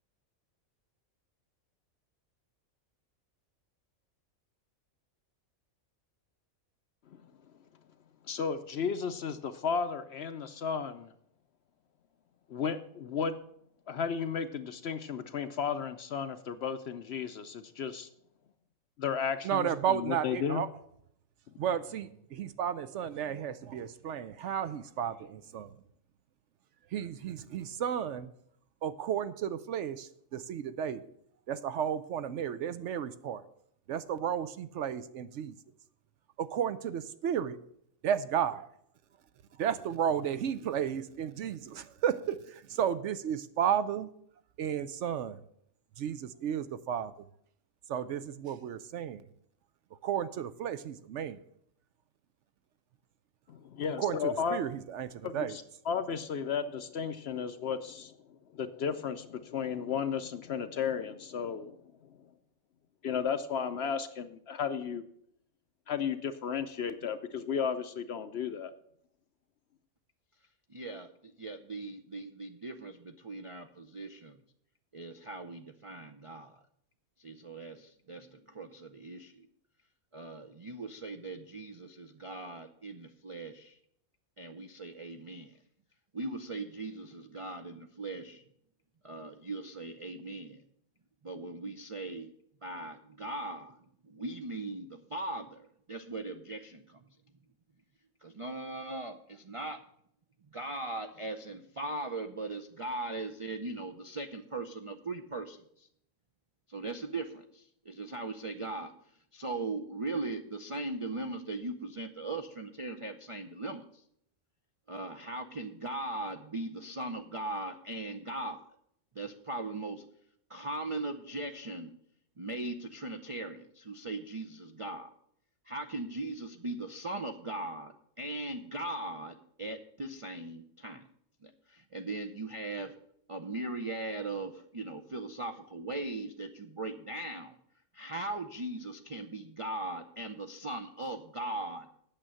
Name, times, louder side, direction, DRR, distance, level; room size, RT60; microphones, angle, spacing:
voice 1, 8.3-11.1 12.5-13.4 13.9-18.1 19.0-20.6 53.5-54.6 55.2-58.1 58.5-61.8 63.0-65.0 65.9-68.7, left 6 dB, 60° left, 11 dB, 0.7 m, -34 dB
voice 2, 19.4-20.7 21.6-25.7 26.9-28.3 28.8-31.0 31.5-33.4 33.9-35.6 36.4-37.6 38.0-38.7 39.6-44.1 44.6-45.4 46.0-47.1 47.9-49.2 50.0-51.4 54.0-55.6, right 9 dB, 65° right, 13 dB, 0.8 m, -33 dB
voice 3, 70.7-74.4 74.9-76.6 77.2-79.5 80.1-83.8 84.4-85.5 86.1-88.4 89.0-90.6 91.2-92.3 92.6-93.8 94.0-97.0 98.2-99.8 100.5-105.9 106.7-108.9 109.3-114.0 114.9-118.7 119.1-120.0 120.5-121.9 122.4-125.1 125.7-131.0 131.4-132.9 133.3-137.5 137.9-141.9, right 2 dB, 45° right, 4 dB, 0.4 m, -39 dB
8.9 x 6.8 x 7.5 m, 0.71 s
omnidirectional pair, 1.4 m